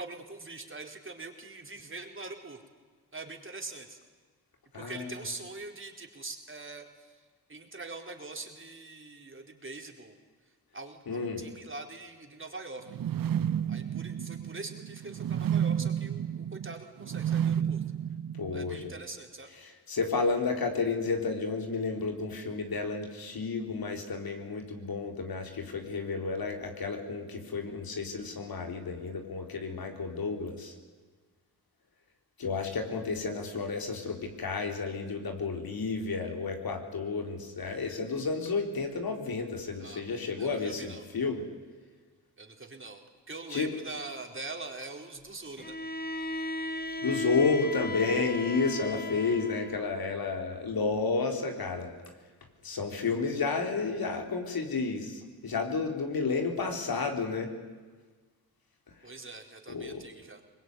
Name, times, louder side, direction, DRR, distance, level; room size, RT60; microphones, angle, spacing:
voice 1, 0.0-2.6 3.1-4.0 4.7-10.2 10.7-13.0 13.7-17.8 18.5-19.5 39.8-40.0 40.4-41.0 42.4-43.0 43.3-45.8 59.0-60.4, right 3 dB, 30° right, 3 dB, 4.5 m, -43 dB
voice 2, 4.7-5.3 11.1-11.5 18.4-18.9 19.5-30.7 32.4-41.5 43.5-43.7 47.0-51.9 52.6-57.5 59.7-60.1, left 4 dB, 65° left, 3 dB, 4.1 m, -31 dB
sound 1, 12.9-18.9, right 9 dB, 60° right, 0.8 m, -31 dB
Bowed string instrument, 45.6-49.9, left 2 dB, 25° left, 1.8 m, -36 dB
23.0 x 21.0 x 9.7 m, 1.4 s
cardioid pair, 55°, 38 cm